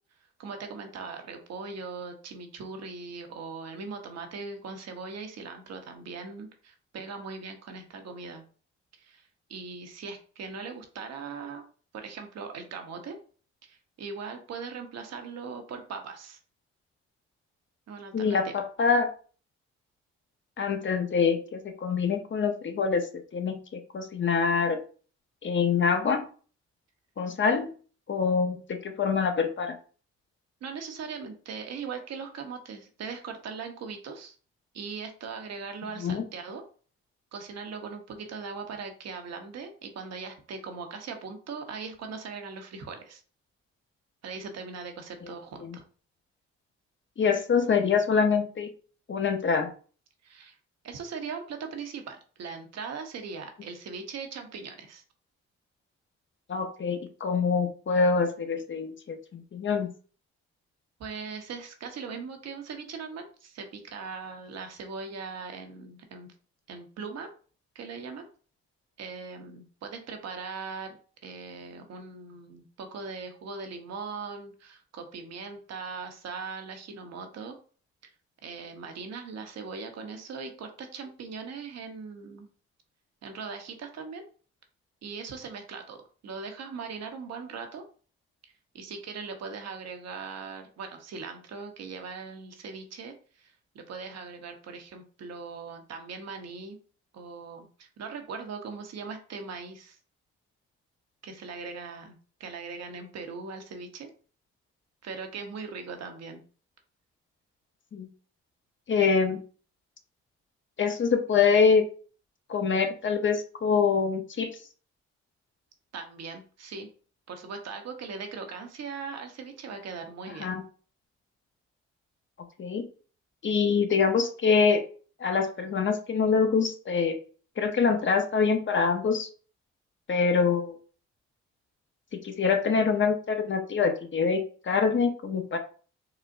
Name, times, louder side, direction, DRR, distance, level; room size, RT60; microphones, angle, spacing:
voice 1, 0.4-8.4 9.0-11.6 11.9-13.2 13.6-16.4 17.9-18.5 30.6-34.4 34.7-36.6 37.3-43.2 44.2-45.8 50.2-50.6 50.8-55.0 61.0-66.3 66.7-67.3 67.7-68.3 69.0-71.0 71.2-77.5 78.4-82.5 83.2-84.2 85.0-87.8 88.7-96.8 97.1-100.0 101.2-104.1 105.0-106.4 115.9-116.9 117.3-120.6, right 5 dB, 60° right, 5 dB, 0.8 m, -40 dB
voice 2, 18.1-19.1 20.6-23.1 23.3-24.8 25.4-26.3 27.2-27.7 28.1-29.7 36.0-36.2 45.6-45.7 47.2-48.7 49.1-49.7 56.5-59.9 107.9-108.1 108.9-109.4 110.8-111.8 112.5-114.5 120.4-120.6 122.6-122.9 123.4-124.8 125.2-127.2 127.6-129.3 130.1-130.8 132.1-135.6, left 5 dB, 40° left, 5 dB, 0.7 m, -25 dB
3.9 x 2.1 x 2.5 m, 0.40 s
supercardioid pair, 55°, 29 cm